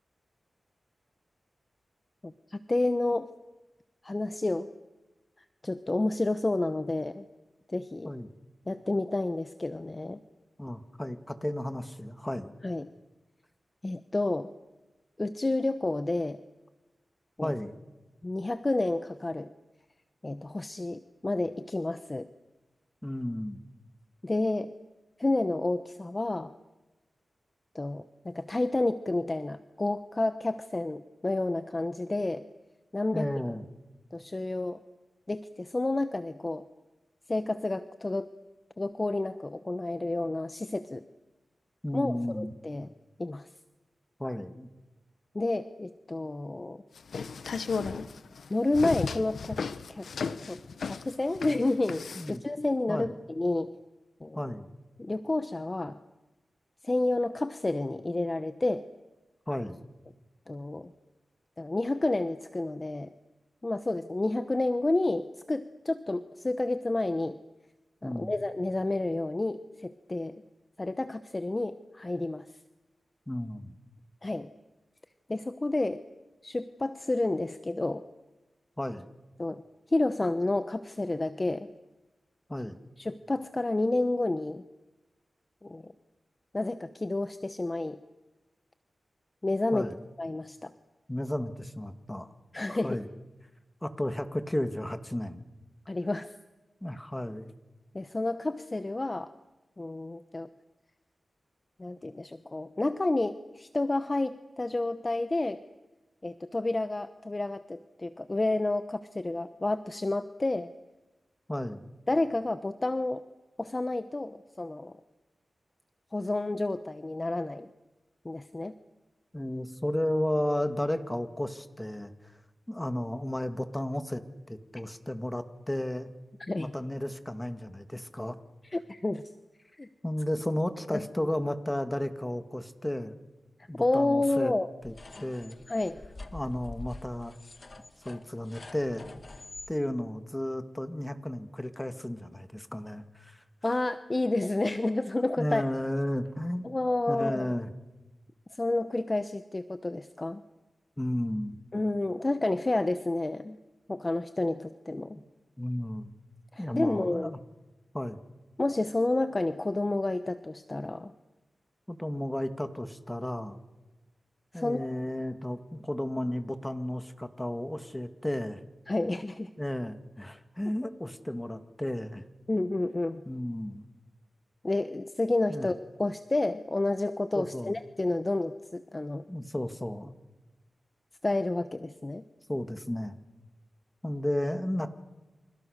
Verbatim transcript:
家庭の話をちょっと面白そうなので、ぜひはい。やってみたいんですけどね。あ、はい。家庭の話。はい。はい。えっと、宇宙旅行で、えっと、はい。にひゃくねんかかる、えっと、星まで行きます。うん。で、船の大きさは、えっと、なんかタイタニックみたいな豪華客船のような感じで、何え百人え、と収容できて、その中でこう、生活がとど滞りなく行えるような施設うも揃っん。ています。はい。で、えっと、다시말하乗る前、その客、客、客船に、宇宙船に乗るとはい。きに、えーはい。旅行者は専用のカプセルに入れられて、はい。と、だからにひゃくねんで着くので、まあそうですね、にひゃくねんごに着く、ちょっと数ヶ月前にあの目うん。覚、目覚めるように設定されたカプセルに入ります。うん。はい。で、そこで出発するんですけど、はい。とヒロさんのカプセルだけはい。出発からにねんごに、えーなぜか起動してしまい、目覚めてしはい。まいました。目覚めてしまった。はい。はい。あとひゃくきゅうじゅうはちねん。あります。はい。で、そのカプセルは、うーんと、なんて言うんでしょう、こう、中に人が入った状態で、えっと、扉が、扉がってっていうか、上のカプセルがわーっと閉まって、はい。誰かがボタンを押さないと、その、保存状態にならないんですね。えーそれは誰か起こして、あの、お前ボタン押せって言って押してもらって、またはい。寝るしかないんじゃないですか。ほんで、その起きた人がまた誰かを起こして、ボタンを押せって言っおー、て、はい。あの、またそいつが寝て、っていうのをずーっとにひゃくねん繰り返すんじゃないですかね。あ、いいですね。そのえ答え。ー、おー、えーその繰り返しっていうことですか？うん、うん、確かにフェアですね。他の人にとっても。うん。いや、でも、まあ、はい。もしその中に子供がいたとしたら、子供がいたとしたら、えその、ーと、子供にボタンの押し方を教えて、はい。ええ押してもらって、うんうんううん。ん、で、次の人ええをして、同じことをしてそうそねっていうのをどんどんつ、あの、う、そうそ伝えるわけですね。う、そうですね。ほんで、な、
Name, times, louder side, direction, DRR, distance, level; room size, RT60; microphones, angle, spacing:
voice 1, 2.2-3.3 4.0-4.7 5.6-7.2 7.7-8.1 8.7-10.2 12.6-12.9 13.8-14.5 15.2-16.4 17.4-17.5 18.2-19.5 20.2-22.3 24.2-24.7 25.2-26.5 27.7-32.4 32.9-33.3 34.1-34.8 35.3-36.6 37.3-38.3 38.8-41.0 41.9-42.9 43.2-43.5 45.3-46.8 48.5-49.6 49.9-50.1 50.5-53.7 54.2-54.4 55.0-56.0 56.8-58.8 60.5-60.9 61.6-63.1 63.6-67.4 68.0-70.4 70.8-72.5 74.2-74.5 75.3-76.0 76.4-78.0 79.4-79.6 79.9-81.7 83.0-84.6 85.6-85.9 86.5-88.0 89.4-89.9 90.2-90.7 92.5-93.0 95.9-96.3 97.9-99.3 99.8-100.5 101.8-105.6 106.2-110.7 112.1-113.2 113.6-114.9 116.1-117.7 118.2-118.7 126.5-126.7 128.7-129.2 129.7-129.9 130.9-131.0 133.8-134.7 135.7-136.0 143.6-145.6 146.6-147.5 148.5-150.4 151.7-153.6 153.9-155.2 156.5-157.4 158.6-161.1 164.5-164.9 168.9-169.5 172.5-173.2 174.6-179.2 181.2-182.2, left 2 dB, 30° left, 11 dB, 1.0 m, -30 dB
voice 2, 10.6-12.5 17.4-17.8 23.0-23.6 33.1-33.7 41.8-42.5 44.2-44.7 52.2-52.4 52.9-53.1 54.3-54.7 59.5-59.8 68.0-68.3 73.3-73.7 78.8-79.1 82.5-82.8 89.7-90.0 91.1-92.3 92.7-93.1 93.8-95.4 96.8-97.5 111.5-111.9 119.3-122.1 122.7-124.2 124.5-126.1 126.6-128.4 130.0-133.2 133.7-134.5 134.8-134.9 135.2-135.6 136.3-137.3 138.0-139.1 139.7-143.4 145.4-146.7 147.1-147.7 151.0-151.6 155.1-155.2 155.6-156.1 156.6-157.4 157.9-158.2 161.9-163.6 164.5-168.6 169.6-172.2 173.3-173.9 175.5-175.7 177.3-177.7 179.3-180.1 182.5-183.1 184.0-184.9, left 1 dB, 15° left, 9 dB, 2.2 m, -33 dB
sound 1, 47.0-52.4, left 5 dB, 90° left, 1.0 m, -34 dB
sound 2, 134.8-139.7, left 3 dB, 50° left, 2.0 m, -46 dB
30.0 x 26.5 x 6.7 m, 1.1 s
cardioid pair, 65°, 0 cm